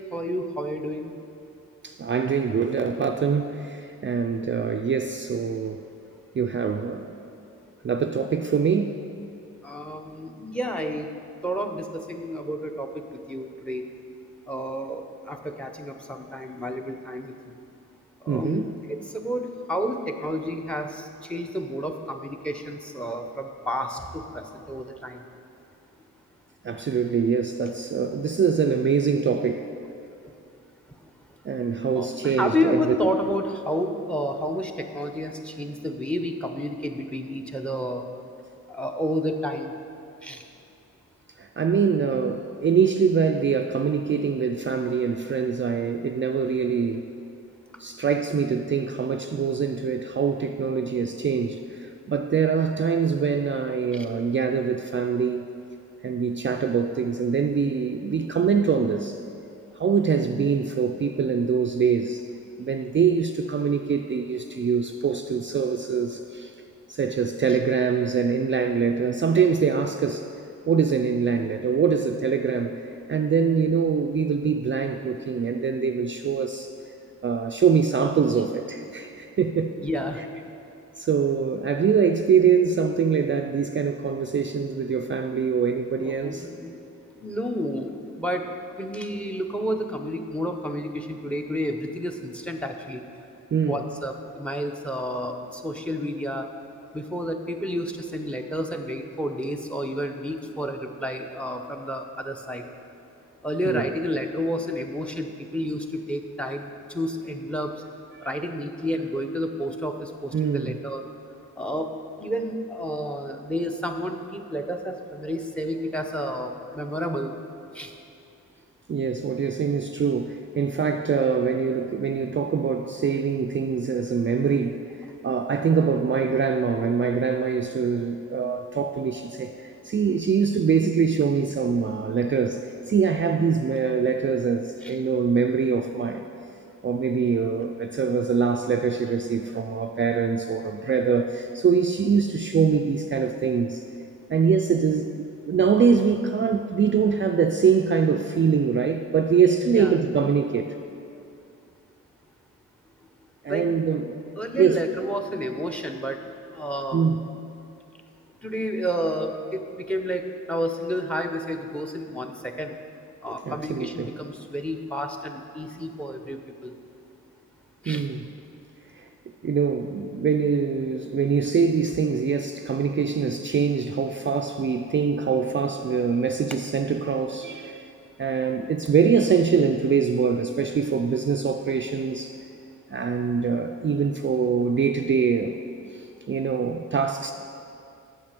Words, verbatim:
How are you? How are you doing? I'm doing good, uh, Patan. And uh, yes, so you have another topic for me? Um, yeah, I thought of discussing about a topic with you today. Uh, after catching up some time, valuable time with you. Um, Mm-hmm. it's about how technology has changed the mode of communications uh, from past to present over the time. Absolutely, yes. That's uh, this is an amazing topic, and how it's Uh, have changed you ever thought everything. about how uh, how much technology has changed the way we communicate between each other uh, over the time? I mean, uh, initially when we are communicating with family and friends, I it never really strikes me to think how much goes into it, how technology has changed. But there are times when I uh, gather with family and we chat about things, and then we we comment on this, how it has been for people in those days when they used to communicate. They used to use postal services such as telegrams and inland letters. Sometimes they ask us, what is an inland letter? What is a telegram? And then, you know, we will be blank looking, and then they will show us, uh, show me samples of it. Yeah. So, have you experienced something like that, these kind of conversations with your family or anybody else? Um, no, but when we look over the communi- mode of communication today, today everything is instant actually. Hmm. WhatsApp, emails, uh, social media. Before that, people used to send letters and wait for days or even weeks for a reply uh, from the other side. Earlier, writing a Hmm. letter was an emotion. People used to take time, choose envelopes, writing neatly, and going to the post office, posting the letter. Hmm. Uh, even uh, they someone keep letters as memories, saving it as a memorable. Yes, what you're saying is true. In fact, uh, when you look, when you talk about saving things as a memory, uh, I think about my grandma. When my grandma used to uh, talk to me, she'd say, "See, she used to basically show me some uh, letters. See, I have these uh, letters as you know memory of mine." Or maybe uh, let's say it was the last letter she received from her parents or her brother. So she used to show me these kind of things. And yes, it is nowadays we can't, we don't have that same kind of feeling, right? But we are still able Yeah, to communicate. like And um, earlier yes. letter was an emotion, but uh, Hmm. today uh, it became like now a single hi message goes in one second. Uh, communication Absolutely. becomes very fast and easy for every people. You know, when you when you say these things, yes, communication has changed. How fast we think, how fast the message is sent across, and it's very essential in today's world, especially for business operations and uh, even for day to day, you know, tasks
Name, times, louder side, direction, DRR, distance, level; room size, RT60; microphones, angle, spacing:
voice 1, 0.1-1.1 9.6-11.1 11.4-13.8 14.5-17.3 18.2-19.4 19.7-25.2 31.9-38.1 38.7-39.7 40.2-40.4 53.9-54.0 67.5-67.6 79.8-80.2 86.0-86.8 87.2-87.9 88.2-88.4 88.8-93.0 93.7-96.5 96.9-102.6 103.4-107.7 108.2-111.0 111.6-111.9 112.2-117.3 117.7-117.9 134.8-135.0 149.6-150.0 153.5-153.6 154.4-156.2 156.5-157.2 158.4-162.8 163.2-166.7 167.8-168.1, equal, 5° left, 5 dB, 0.7 m, -30 dB
voice 2, 1.8-5.8 6.3-7.1 7.8-9.0 18.3-18.7 26.6-29.7 31.4-32.8 41.4-47.0 47.8-55.4 56.0-59.2 59.8-62.2 62.6-66.5 66.9-70.3 70.7-76.7 77.2-79.7 81.0-86.5 93.5-93.8 103.7-103.8 108.1-108.3 110.3-110.8 118.9-124.8 125.2-136.2 136.8-143.8 144.3-150.8 153.4-154.2 154.6-154.8 156.9-157.2 163.4-164.1 167.9-168.3 168.9-169.1 169.4-177.9 178.2-182.4 182.9-185.6 185.9-187.3, right 6 dB, 40° right, 5 dB, 0.4 m, -24 dB
8.6 x 6.5 x 6.7 m, 2.6 s
wide cardioid pair, 100°, 32 cm